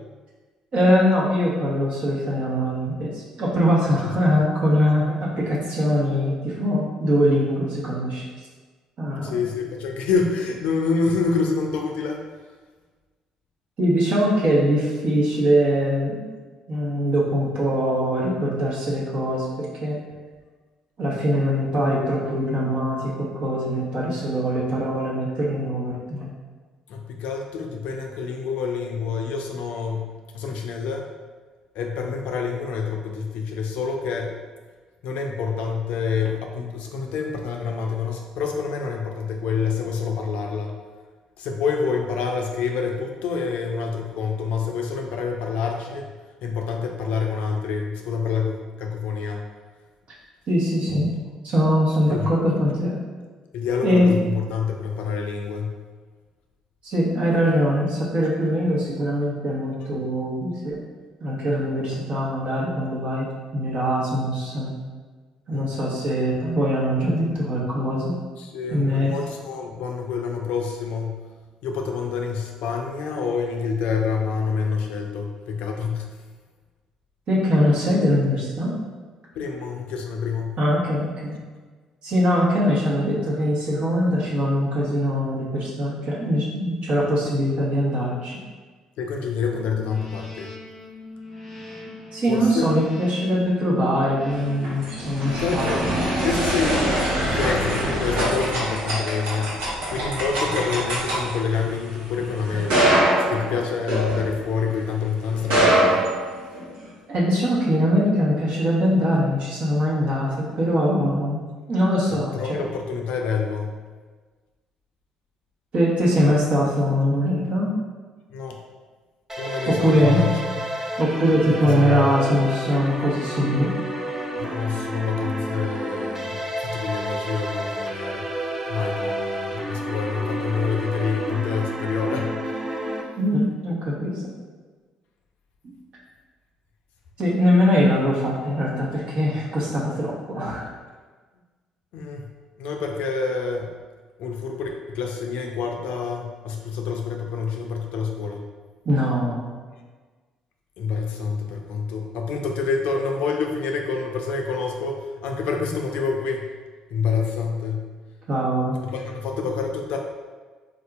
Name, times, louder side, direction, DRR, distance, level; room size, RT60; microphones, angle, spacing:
voice 1, 0.7-8.2 9.0-9.3 13.8-16.2 16.7-20.0 21.0-26.3 50.5-51.1 51.4-52.9 53.8-54.2 56.8-60.8 61.2-63.3 63.5-64.7 65.5-68.1 68.7-69.2 77.3-78.7 80.6-81.4 82.0-88.4 92.1-96.1 107.1-111.4 111.7-112.6 115.7-117.8 119.7-120.2 121.0-123.7 133.2-134.1 137.2-140.6 148.8-149.5 158.3-158.7, equal, 55° right, -5 dB, 1.0 m, -22 dB
voice 2, 3.8-4.1 9.2-12.2 26.9-31.1 31.7-34.4 35.0-40.8 41.4-46.1 46.4-49.4 50.9-51.0 52.1-52.3 53.5-55.7 65.5-65.7 68.4-71.2 71.6-76.0 79.4-80.6 89.0-90.5 92.3-92.7 95.4-95.8 96.2-99.5 99.9-103.0 103.3-106.0 112.1-113.7 118.3-118.6 119.4-120.6 121.4-122.2 124.4-128.3 128.7-132.6 141.9-142.3 142.6-143.7 144.2-148.4 150.8-156.5 156.9-157.9 158.8-160.0, left 5 dB, 75° left, 2 dB, 0.4 m, -27 dB
sound 1, 89.4-99.3, left 2 dB, 5° left, 0.9 m, -41 dB
sound 2, 94.4-104.8 105.3-106.9, right 1 dB, 80° right, 1.0 m, -23 dB
sound 3, 119.3-133.0, right 1 dB, 20° right, 0.5 m, -30 dB
3.8 x 2.7 x 2.3 m, 1.4 s
hypercardioid pair, 60°, 2 cm